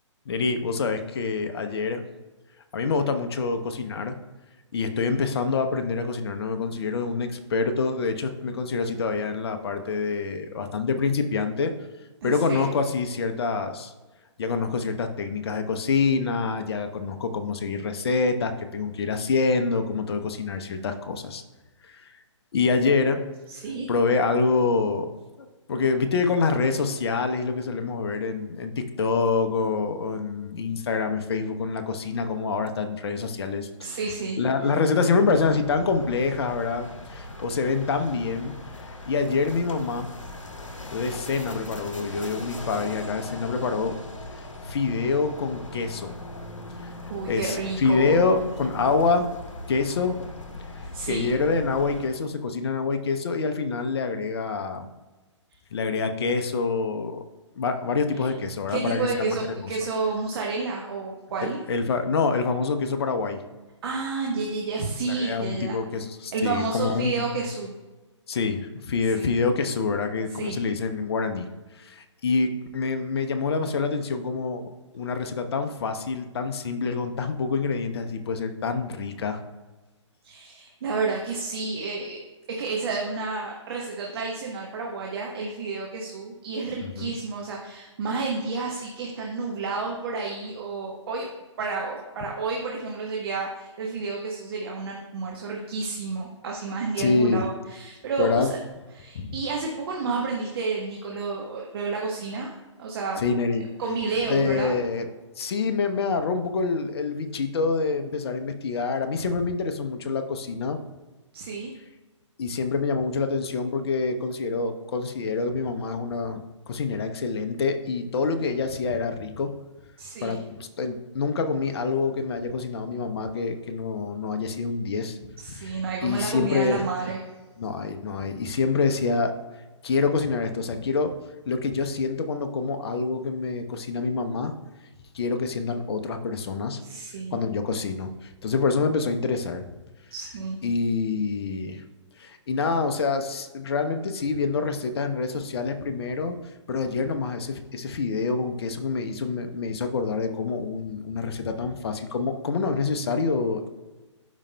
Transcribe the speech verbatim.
Neri, vos sabés que ayer a mí me gusta mucho cocinar y estoy empezando a aprender a cocinar. No me considero un experto, de hecho me considero así todavía en la parte de bastante principiante, ¿En pero conozco serio? así ciertas, ya conozco ciertas técnicas de cocina, ya conozco cómo seguir recetas, qué tengo que ir haciendo, cómo tengo que cocinar ciertas cosas. Y ayer Sí. probé algo, porque viste que con las redes sociales y lo que solemos ver en, en TikTok o, o en Instagram, en Facebook, con la cocina, como ahora están en redes sociales, Sí, sí. la- las recetas siempre me parecen así tan complejas, ¿verdad? O se ven tan bien. Y ayer mi mamá de cena preparó, porque yo vivo con mis padres y acá de cena preparó fideo con queso. Uy, qué Es rico. fideo con agua, queso que hierve Sí. en agua y queso, se cocina en agua y queso y al final le agrega, le agrega queso, va- varios tipos de queso, ¿verdad? ¿Qué Para tipo que de sea más queso? cremoso. ¿Queso mozzarella o El, cuál? el fa- no, el famoso queso paraguay. Ah, ya, ya, ya, Le sí, agrega ya, un tipo de ya. queso, El sí, famoso como fideo un, queso. sí, fide- fideo Sí, queso, ¿verdad? Que como se le dice sí. en guaraní. Y me, me llamó demasiado la atención como una receta tan fácil, tan simple, con tan pocos ingredientes, así puede ser tan rica. La verdad que sí. Eh, es que esa es una receta tradicional paraguaya, el fideo queso, y es Ujú. riquísimo. O sea, más en días así que están nublados por ahí, o hoy, para, para hoy, por ejemplo, sería el fideo queso, sería un almuerzo riquísimo, así más en días nublados. Sí, Pero, o sea, ¿verdad? y hace poco nomás aprendiste, Nico, lo, lo de la cocina, o Sí, sea, Neri. con videos, ¿verdad? Eh, sí, me, me agarró un poco el, el bichito de empezar a investigar. A mí siempre me interesó mucho la cocina Sí, y siempre me llamó mucho la atención porque considero, considero que mi mamá es una cocinera excelente y todo lo que ella hacía era rico. Para, sí, nunca comí algo que me haya cocinado mi mamá que, que no, no haya sido un diez. sí, no hay como Y la comida de la madre. siempre, no hay, no hay. Y siempre decía, quiero cocinar esto. O sea, quiero lo que yo siento cuando como algo que me cocina mi mamá, quiero que sientan otras personas cuando Sí, yo cocino. Entonces por eso me empezó a interesar. sí. Y, y nada, o sea, s- realmente sí, viendo recetas en redes sociales primero, pero ayer nomás ese, ese fideo con queso que me hizo, me, me hizo acordar de cómo un- una receta tan fácil, cómo, cómo no es necesario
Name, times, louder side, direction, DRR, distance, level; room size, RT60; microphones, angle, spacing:
voice 1, 0.3-2.0 2.7-4.2 4.7-11.7 12.2-13.9 14.4-21.4 21.8-22.2 22.5-23.2 23.9-25.1 25.7-33.9 34.4-38.5 39.1-40.1 40.9-43.9 44.6-46.1 46.8-46.9 47.3-49.3 49.7-50.2 51.1-54.9 55.7-57.2 57.6-59.7 61.7-63.4 65.1-67.2 68.3-71.5 71.7-79.4 86.8-87.1 97.0-97.4 98.2-98.5 99.1-99.3 103.2-103.7 104.3-105.1 105.4-110.8 112.4-119.5 120.2-125.2 125.5-125.7 126.0-126.8 127.6-129.3 129.8-131.1 131.5-134.5 135.1-136.8 137.3-139.6 140.6-141.8 142.2-146.4 146.7-153.7, left 4 dB, 55° left, 8 dB, 0.7 m, -26 dB
voice 2, 12.2-12.7 23.5-23.9 33.8-34.4 47.1-48.2 50.9-51.3 55.5-55.6 58.1-58.3 58.7-61.6 63.8-65.8 66.3-67.7 69.1-69.3 70.3-70.6 80.2-82.2 82.5-91.3 91.6-98.6 98.9-102.5 102.8-103.2 103.8-104.7 111.3-111.7 120.0-120.4 125.4-127.2 136.8-137.4 140.1-140.6, right 4 dB, 50° right, -1 dB, 1.1 m, -30 dB
sound 1, 35.2-52.1, left 2 dB, 85° left, 1.0 m, -40 dB
12.0 x 5.1 x 2.2 m, 1.2 s
figure-of-eight pair, 130°, 16 cm